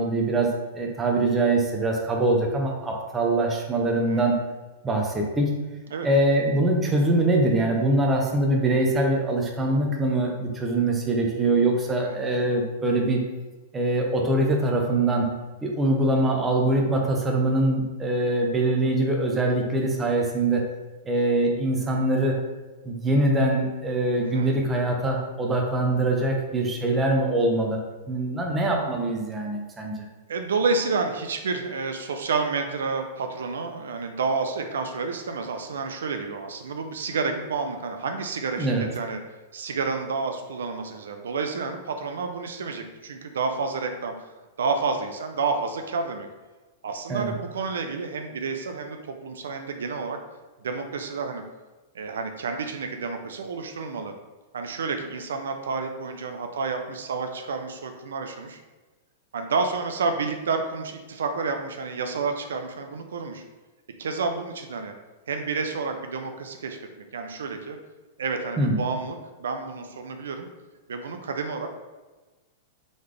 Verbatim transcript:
diye biraz, eee, tabiri caizse biraz kaba olacak ama aptallaşmalarından bahsettik. Evet. Eee, bunun çözümü nedir? Yani bunlar aslında bir bireysel bir alışkanlıkla mı çözülmesi gerekiyor yoksa, eee, böyle bir, eee, otorite tarafından bir uygulama, algoritma tasarımının, eee, belirleyici bir özellikleri sayesinde, eee, insanları yeniden, eee, gündelik hayata odaklandıracak bir şeyler mi olmalı? Na ne yapmalıyız yani sence? E, dolayısıyla, hani, hiçbir, eee, sosyal medya patronu, yani, daha az ekran süreni istemez. Aslında, hani, şöyle geliyor aslında, bu bir sigara gibi bağımlılık. Hani, hangi sigara şirketi, Evet. hani, sigaranın daha az kullanılmasını ister? Dolayısıyla, hani, patronlar bunu istemeyecektir. Çünkü daha fazla reklam, daha fazla insan, daha fazla kâr demek. Aslında, hani, bu Evet. konuyla ilgili hem bireysel hem de toplumsal hem de genel olarak demokrasiler, hani, eee, hani, kendi içindeki demokrasi oluşturulmalı. Hani, şöyle ki, insanlar tarih boyunca, hani, hata yapmış, savaş çıkarmış, soykırımlar yaşamış. Hani, daha sonra mesela birlikler kurmuş, ittifaklar yapmış, hani, yasalar çıkarmış, hani, bunu korumuş. E, keza bunun için de, hani, hem bireysel olarak bir demokrasi keşfetmek, yani, şöyle ki, evet, hani, Hı. bu bağımlılık, ben bunun sorununu biliyorum ve bunu kademe olarak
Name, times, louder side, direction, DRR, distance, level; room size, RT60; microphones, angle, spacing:
voice 1, 0.0-4.4 4.8-5.5 6.0-13.3 13.7-15.3 15.6-20.7 21.1-22.4 22.8-27.8 28.1-30.1 38.6-38.9 47.1-47.3 68.6-68.8, right 2 dB, 15° right, 0 dB, 0.8 m, -23 dB
voice 2, 11.8-12.2 24.3-24.5 30.3-39.2 39.5-44.3 44.6-46.3 46.8-50.2 50.6-51.4 51.9-54.1 54.5-58.6 59.3-63.4 64.0-64.9 65.3-66.8 67.1-67.8 68.2-70.5 70.9-71.7, right 4 dB, 90° right, 5 dB, 0.4 m, -30 dB
3.9 x 3.4 x 3.3 m, 1.2 s
hypercardioid pair, 135°, 0 cm